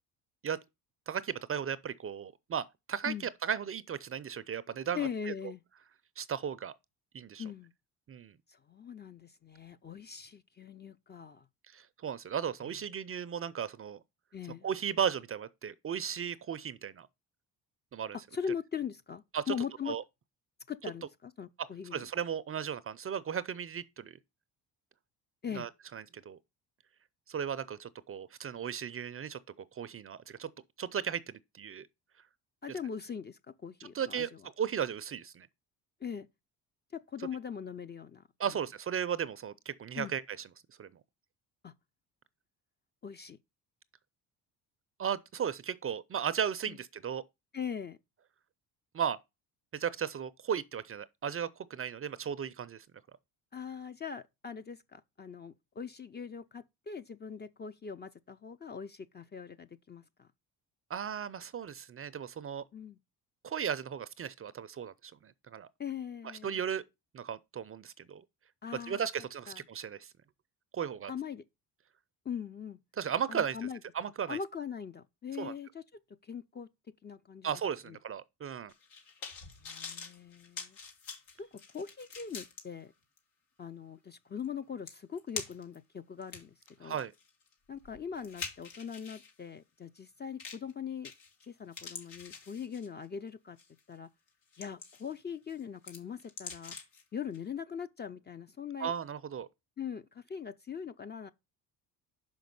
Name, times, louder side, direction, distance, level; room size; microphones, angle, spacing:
voice 1, 1.1-3.1 3.4-5.3 6.2-6.7 7.1-7.4 8.1-8.3 11.7-14.0 14.6-17.1 17.9-18.2 19.3-19.5 19.9-20.0 21.9-24.2 25.5-26.4 27.3-30.5 30.8-31.9 33.9-34.3 34.6-35.5 38.4-40.5 40.8-40.9 45.0-47.2 48.9-49.2 49.7-52.9 60.9-62.6 63.4-65.7 66.4-66.8 67.1-68.2 68.7-70.1 70.7-71.1 73.0-73.6 73.9-74.4 75.4-75.5 77.4-78.7 86.8-87.1 98.8-99.5, right 8 dB, 30° right, 0.5 m, -36 dB
voice 2, 4.9-5.6 7.4-7.7 8.5-11.5 12.6-12.8 14.3-14.7 18.3-20.0 20.7-22.1 25.4-25.7 32.6-34.5 36.0-36.3 36.9-38.6 39.9-40.1 41.6-41.7 43.0-43.4 46.7-46.8 47.5-48.0 53.5-60.3 62.7-63.0 65.8-66.6 68.6-69.1 69.5-69.6 71.1-71.4 72.2-72.8 73.3-73.8 74.3-75.8 76.2-76.7 77.0-77.5 77.9-78.0 79.6-80.8 81.4-81.5 81.7-82.9 83.6-87.0 87.7-91.1 91.5-93.6 93.9-94.1 94.6-96.8 97.1-98.9 99.8-101.3, left 7 dB, 25° left, 0.4 m, -41 dB
sound 1, 78.7-82.6 83.2-83.3 84.4-84.5 84.9-85.8 86.2-89.3 90.4-90.7 91.0-91.4 91.7-93.0 93.6-93.8 94.3-95.2 95.5-97.0 97.3-97.4, left 5 dB, 85° left, 1.8 m, -45 dB
5.7 x 5.2 x 5.3 m
supercardioid pair, 75°, 44 cm